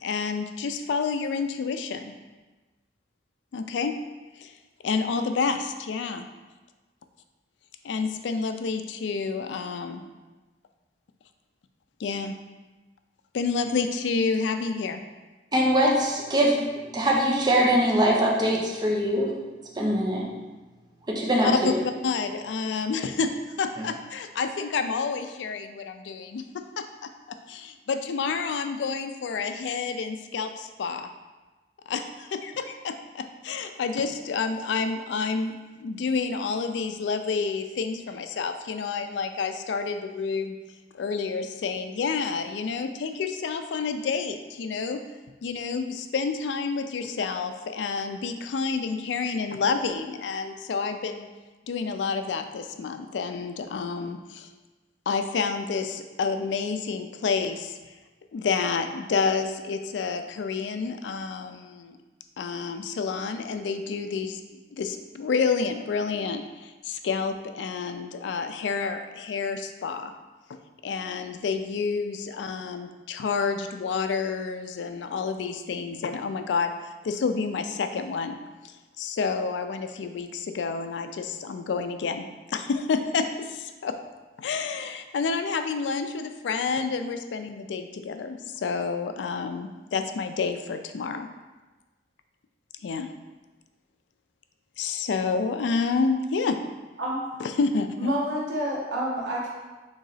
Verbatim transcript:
and just follow your intuition. Okay? And all the best, yeah. And it's been lovely to, um, yeah, been lovely to have you here. And what's, give, have you shared any life updates for you? It's been a minute. What you been up to? Oh, God. Um, I think I'm always sharing what I'm doing. But tomorrow I'm going for a head and scalp spa. I just, um, I'm, I'm doing all of these lovely things for myself. You know, I, like I started the room earlier saying, yeah, you know, take yourself on a date, you know, you know, spend time with yourself and be kind and caring and loving. And so I've been doing a lot of that this month. And um, I found this amazing place that does, it's a Korean um, um, salon, and they do these this brilliant, brilliant scalp and uh, hair hair spa. And they use um, charged waters and all of these things. And oh my God, this will be my second one. So I went a few weeks ago, and I just, I'm going again. so, and then I'm having lunch with a friend, and we're spending the day together. So um, that's my day for tomorrow. Yeah. So, um, yeah. Um, Melinda, um, I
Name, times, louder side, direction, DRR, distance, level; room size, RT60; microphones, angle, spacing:
voice 1, 0.0-2.1 3.5-4.0 4.4-4.5 4.8-6.3 7.8-10.0 12.0-12.3 13.3-15.0 21.4-21.8 22.0-23.3 23.6-31.1 31.9-40.6 40.9-45.0 45.4-51.3 51.7-54.5 55.1-57.8 58.3-62.0 62.4-64.4 64.7-70.1 70.5-76.7 77.0-78.4 78.6-84.0 84.4-91.3 92.8-93.1 94.8-96.6 97.4-98.1, left 5 dB, 75° left, 7 dB, 0.3 m, -29 dB
voice 2, 15.5-16.6 16.9-19.3 19.7-20.2 21.1-21.8, right 1 dB, 25° right, -3 dB, 0.7 m, -22 dB
voice 3, 98.0-99.5, equal, 75° right, -4 dB, 1.2 m, -28 dB
3.9 x 3.1 x 3.9 m, 1.2 s
head